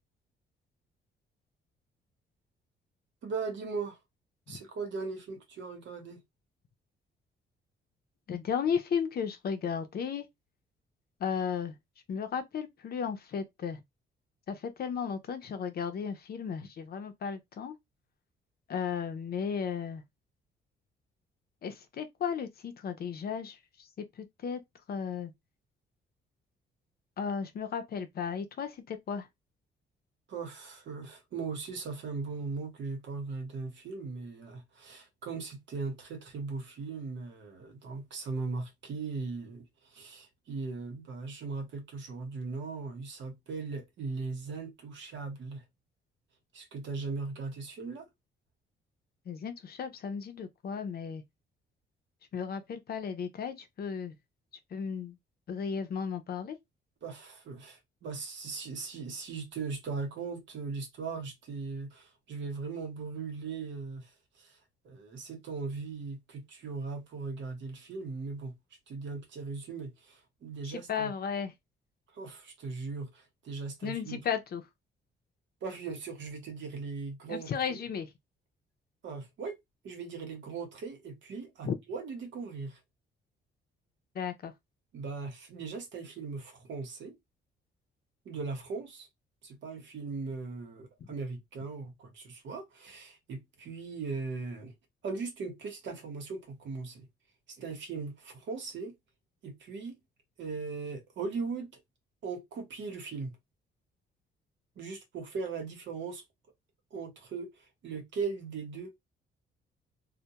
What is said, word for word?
Bah dis-moi, c'est quoi le dernier film que tu as regardé? Le dernier film que je regardais, euh, je me rappelle plus en fait. Ça fait tellement longtemps que j'ai regardé un film, j'ai vraiment pas le temps. Euh, mais euh, et c'était quoi le titre déjà? Je- C'est peut-être. Euh, ah, je me rappelle pas. Et toi, c'était quoi? Bof, euh, moi aussi, ça fait un bon moment que j'ai pas regardé un film, mais euh, comme c'était un très très beau film, euh, donc ça m'a marqué. Et, et, euh, bah, je me rappelle toujours du nom. Il s'appelle Les Intouchables. Est-ce que tu as jamais regardé ce film-là? Les Intouchables, ça me dit de quoi, mais je me rappelle pas les détails. Tu peux, tu peux me- brièvement m'en parler? Bah, f- f- bah, si, si, si, si je te, je te raconte euh, l'histoire, je t'ai- je vais vraiment brûler euh, euh, cette envie que tu auras pour regarder le film. Mais bon, je te dis un petit résumé. C'est Déjà, c'est un... pas vrai. Oh, je te jure, déjà, c'est un Ne me dis film. pas tout. Bah, bien sûr, je vais te dire les Un grands petit traits. résumé. Ah, oui, je vais dire les grands traits et puis à toi de découvrir. D'accord. Bah, f- déjà, c'est un film français de la France. C'est pas un film euh, américain ou quoi que ce soit. Et puis, euh, ah, juste une petite information pour commencer. C'est un film français et puis euh, Hollywood ont copié le film, juste pour faire la différence entre lequel des deux.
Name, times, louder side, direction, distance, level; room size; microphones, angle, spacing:
voice 1, 3.2-4.0 4.5-6.2 30.3-39.6 39.9-45.6 46.5-48.1 57.0-64.1 64.4-64.6 64.8-68.5 68.9-71.1 72.1-74.2 75.6-77.8 79.0-79.5 79.8-82.8 84.9-87.2 88.2-89.1 89.4-94.7 95.0-97.1 97.6-98.9 99.4-100.0 100.4-101.8 102.2-103.4 104.8-106.2 106.9-107.5 107.8-108.9, right 4 dB, 70° right, 1.0 m, -39 dB
voice 2, 8.3-10.2 11.2-11.7 12.1-13.8 14.5-17.7 18.7-20.0 21.6-24.6 24.9-25.3 27.2-29.3 49.3-51.2 52.3-54.1 54.7-55.2 55.5-56.6 70.6-71.5 73.8-74.6 77.3-78.1 81.6-81.7 84.1-84.5, left 7 dB, 50° left, 0.6 m, -34 dB
2.2 x 2.1 x 2.8 m
cardioid pair, 90°, 20 cm